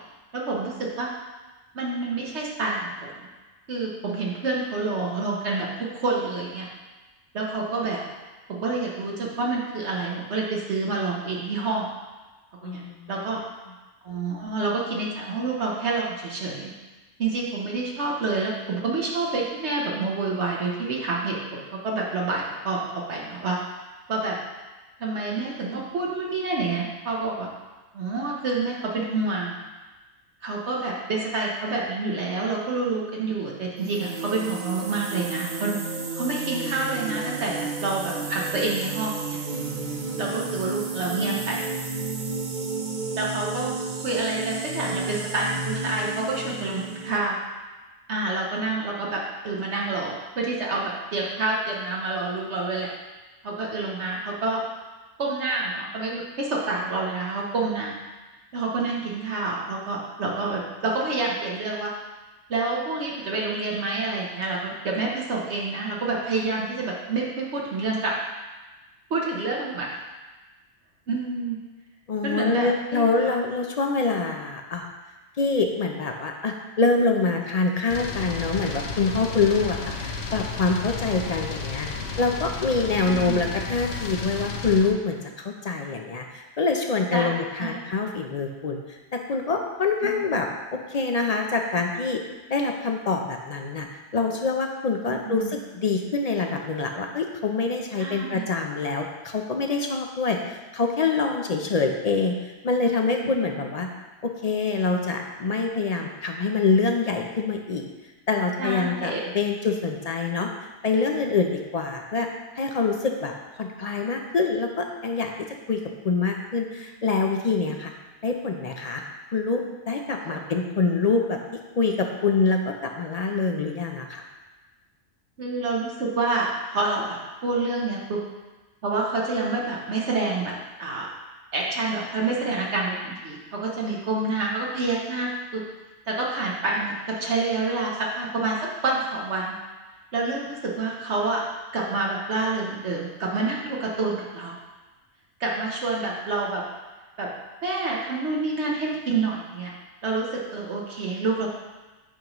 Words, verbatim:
แล้วผมรู้สึกว่า มัน มันไม่ใช่สไตล์ของผม คือผมเห็นเพื่อนเขาร้อง ร้องกันแบบทุกคนเลย เงี้ย แล้วเขาก็แบบ ผมก็เลยอยากรู้จะ ว่ามันคืออะไร ผมก็เลยไปซื้อมาร้องเองที่ห้อง เขาก็เงี้ย เราก็ อ๋อ เราก็คิดในใจ "อ๋อ ลูกเราแค่ลองเฉย ๆ" จริง ๆ ผมไม่ได้ชอบเลย แล้วผมก็ไม่ชอบเลยที่แม่แบบมาโวยวายโดยที่ไม่ถามเหตุผล เขาก็แบบระบายกับพ่อเขาไปเนาะว่า ว่าแบบ "ทำไมแม่ถึงต้องพูดนู่นนี่นั่น" อย่างเงี้ย พ่อก็บอกว่า "อ๋อ คือแม่เขาเป็นห่วง เขาก็แบบเป็นสไตล์เขาแบบนั้นอยู่แล้ว เราก็รู้ ๆ กันอยู่ แต่จริง ๆ อะเขาเป็นห่วงเรามาก ๆ เลยนะ เขา เขาไม่กินข้าวเลยนะ ตั้งแต่เราแบบขังตัวเองในห้อง" เงี้ย เราก็รู้สึกว่าลูกเราเงียบไป แล้วเขาก็คุยอะไรกันสักอย่างเนี่ย เป็นสไตล์ของผู้ชาย เขาก็ชวนกันลงกินข้าว อา เราก็นั่ง เราก็แบบ เออ มานั่งรอ เพื่อที่จะเอาแบบเตรียมข้าวเตรียมน้ำมารอลูกเราด้วยแหละ เขาก็ เออ ลงมา เขาก็ก้มหน้าเนาะ เขาไม่ ไม่สบตากับเราเลยนะคะ เขาก้มหน้า แล้วเขาก็นั่งกินข้าว แล้วก็ เราก็แบบ เราก็พยายามเปลี่ยนเรื่องว่า "แล้วพรุ่งนี้หนูจะไปโรงเรียนไหม?" อะไรอย่างเงี้ย เราก็ "เดี๋ยวแม่ไปส่งเองนะ" เราก็แบบพยายามที่จะแบบไม่ ไม่พูดถึงเรื่องเก่า พูดถึงเรื่องใหม่ อืม อ๋อ มันเหมือนแบแล้ว บ เอแล้ว แล้ว อ แล้วช่วงเวลา อ่า ที่เหมือนแบบว่า อะ เริ่มลงมาทานข้าวกันเนาะ เหมือนแบบคุณพ่อคุณลูกอะค่ะ ปรับความเข้าใจกัน อย่างเงี้ย เราก็มีแนวโน้มแล้วก็ท่าทีด้วยว่า คุณลูกเหมือนจะเข้าใจ อย่างเงี้ย ก็เลยชวนใชกันลงมาทา่ ๆ นข้าวฝีมือคุณ แต่คุณก็ค่อนข้างแบบโอเคนะคะ จากการที่ได้รับคำตอบแบบนั้นน่ะ เราเชื่อว่าคุณก็อืรู้สึกม ดีขึ้นในระดับหนึ่งแหละว่า เฮ้ย เขาไม่ได้ใชใช้เป็นประ่ จำ แล้วเขาก็ไม่ได้ชอบด้วย เขาแค่ลองเฉย ๆ เอง มันเลยทำให้คุณเหมือนแบบว่า โอเค เราจะไม่พยายามทำให้มันเรื่องใหญ่ขึ้นมาอีก แต่เราใพชยายามจะ่ เบนจุดสนใจเนาะไปเรื่องอื่น ๆ ดีกว่า เพื่อให้เขารู้สึกแบบผ่อนคลายมากขึ้น แล้วก็ยังอยากที่จะคุยกับคุณมากขึ้น แล้ววิธีเนี้ยค่ะได้ผลไหมคะ? คุณลูกได้กลับมาเป็นคนลูกแบบที่คุยกับคุณ แล้วก็กลับมาร่าเริงหรือยังอะค่ะ? คือเรารู้สึกว่า พอเราแบบพูดเรื่องเนี้ยปุ๊บ เพราะว่าเขาจะยังไม่แบบ ไม่แสดงแบบ อ่า แอกชัน แบบเขาไม่แสดงอาการในทันที เขาก็จะมีก้มหน้า แล้วก็พยักหน้าปึ๊บ แต่ก็ผ่านไปเหมือนกับใช้ระยะเวลาสักพัก ประมาณสักวันสอง วัน เราเริ่มรู้สึกว่า เขาอะกลับมาแบบร่าเริงเหมือนเดิม กลับมานั่งดูการ์ตูนกับเรา กลับมาชวนแบบเราแบบ แบบ "แม่ทำนู่นนี่นั่นให้กินหน่อย" อย่างเงี้ย เรารู้สึก เออ โอเค ลูกเรา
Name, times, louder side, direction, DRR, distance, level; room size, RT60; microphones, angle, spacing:
voice 1, 0.3-1.1 1.7-3.1 3.7-5.7 6.0-6.7 7.3-8.0 8.5-11.9 12.6-12.8 13.1-13.4 14.0-16.7 17.2-23.6 24.1-24.4 25.0-27.5 27.9-29.6 30.4-35.8 36.1-37.5 37.8-39.4 40.2-41.6 43.2-43.7 44.0-47.4 48.1-52.9 53.4-54.6 55.2-58.0 58.5-61.9 62.5-68.2 69.1-69.9 71.1-71.6 72.2-73.3 83.0-83.4 87.1-87.8 90.0-90.4 95.1-95.5 98.0-98.5 103.2-103.3 108.6-109.2 120.2-120.4 125.4-128.2 128.8-131.1 131.5-135.6 136.1-138.6 138.8-139.5 140.1-141.4 141.7-144.5 145.4-146.6 147.2-147.3 147.6-149.7 150.0-151.5, right 3 dB, 65° right, -3 dB, 1.1 m, -28 dB
voice 2, 12.6-13.1 72.1-74.9 75.4-81.9 82.2-92.2 92.5-93.9 94.1-102.4 102.6-103.9 104.2-107.8 108.3-110.5 110.8-112.3 112.6-115.3 115.7-117.9 118.2-119.0 119.3-121.4 121.8-124.3, left 4 dB, 50° left, 3 dB, 0.4 m, -25 dB
sound 1, 33.8-47.2, right 4 dB, 45° right, 0.7 m, -32 dB
sound 2, 77.9-84.9, left 4 dB, 75° left, 1.0 m, -33 dB
8.7 x 5.2 x 3.0 m, 1.2 s
omnidirectional pair, 1.2 m